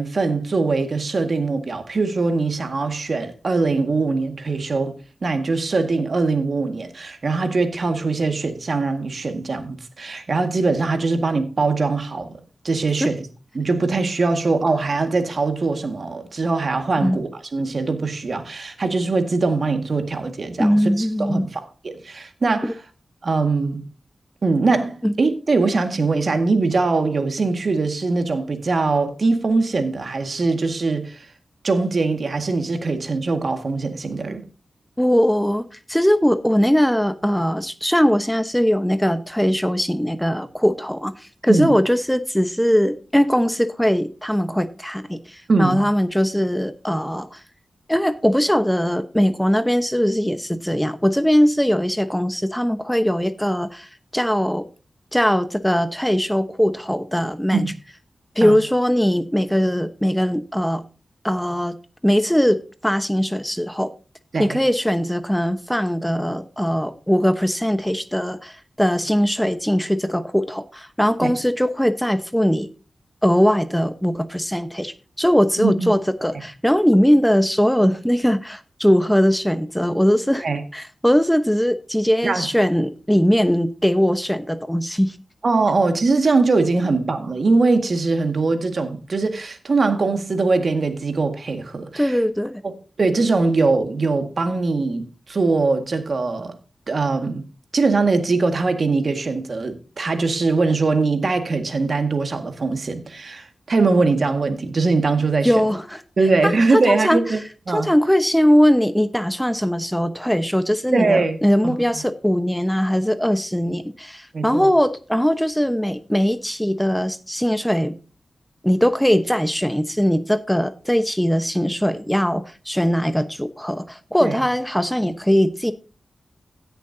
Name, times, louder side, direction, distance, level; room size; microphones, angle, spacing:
voice 1, 0.0-4.9 5.2-12.4 12.6-13.3 13.5-22.8 23.2-23.8 24.4-31.3 31.6-34.4 41.5-41.7 45.5-45.8 57.5-57.7 58.4-58.6 64.3-64.6 71.2-71.3 75.6-75.9 77.8-77.9 80.4-80.6 82.2-82.5 85.4-92.2 93.0-96.5 96.9-97.4 97.7-105.5 106.2-107.4 107.7-107.9 110.9-111.4 111.6-111.8 114.3-114.7 124.2-124.4, right 3 dB, 65° right, 1.8 m, -21 dB
voice 2, 20.6-21.4 22.6-22.7 25.0-25.1 35.0-47.4 47.9-54.6 55.1-57.6 58.4-60.8 61.2-61.8 62.0-62.6 62.8-63.9 64.4-72.7 73.2-80.4 80.7-85.1 92.0-92.6 105.4-106.0 106.4-107.2 107.7-117.9 118.6-125.7, equal, 5° left, 1.0 m, -20 dB
16.5 x 6.8 x 2.7 m
cardioid pair, 45°, 0 cm